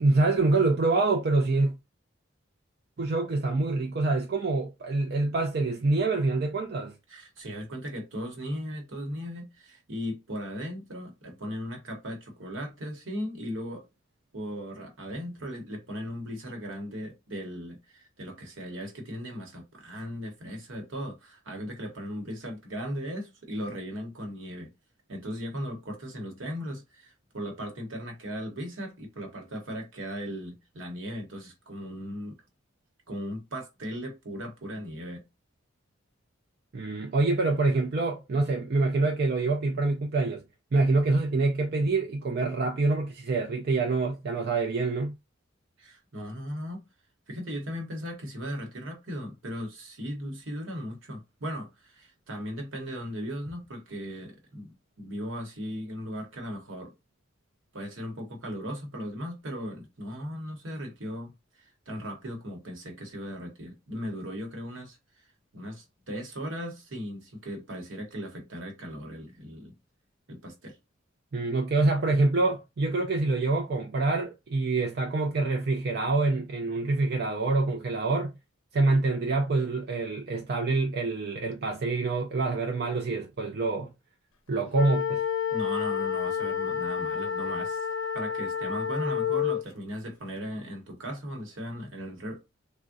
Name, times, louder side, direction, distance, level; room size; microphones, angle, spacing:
voice 1, 0.0-1.7 3.0-6.9 36.7-40.4 40.7-45.1 71.3-78.3 78.7-83.9 84.5-85.2, right 3 dB, 50° right, 0.4 m, -26 dB
voice 2, 7.1-13.8 14.3-24.7 25.1-32.4 33.1-35.2 45.8-46.8 47.3-56.9 57.7-65.0 65.5-69.7 70.3-70.8 85.5-87.9 88.1-92.4, equal, 75° right, 1.0 m, -37 dB
sound 1, 84.7-89.7, left 8 dB, 85° left, 0.5 m, -29 dB
3.4 x 2.1 x 2.5 m
head